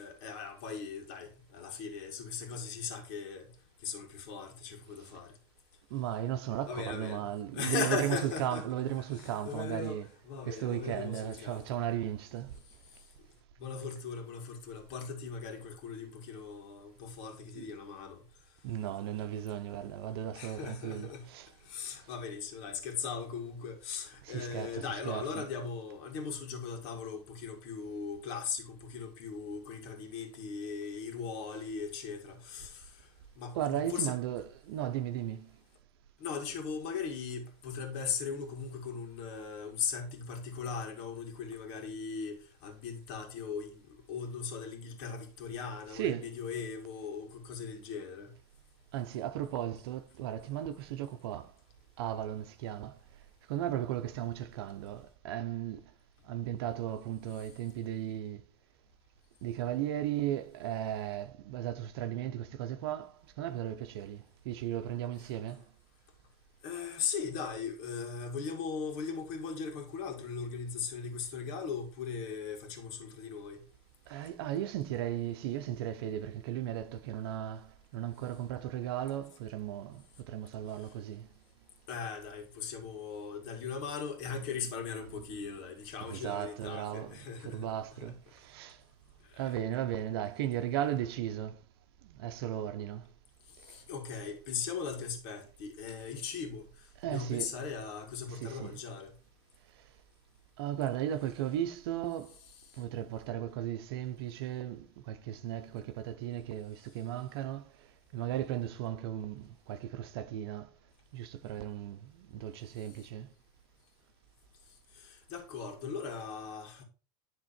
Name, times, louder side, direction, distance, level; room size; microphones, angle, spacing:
voice 1, 0.0-3.5 3.8-5.3 6.7-7.3 7.5-11.6 13.6-18.2 20.3-21.3 21.6-32.8 33.4-34.1 36.2-43.8 44.1-48.3 66.6-73.6 81.9-87.7 88.0-88.2 89.3-89.5 93.7-96.7 97.0-99.1 115.0-116.8, left 6 dB, 55° left, 2.2 m, -39 dB
voice 2, 5.9-10.1 10.5-12.5 17.6-17.7 18.6-21.5 24.2-25.4 33.5-35.5 45.9-46.3 48.9-51.5 52.0-53.0 53.5-55.9 56.3-58.4 59.4-65.6 74.1-81.3 86.0-88.8 89.4-91.6 92.0-93.1 93.7-93.8 97.0-97.5 98.3-98.8 100.6-102.3 102.8-107.9 108.1-110.7 111.1-113.3, right 11 dB, 75° right, 0.8 m, -36 dB
10.5 x 3.7 x 4.4 m
supercardioid pair, 135°, 13 cm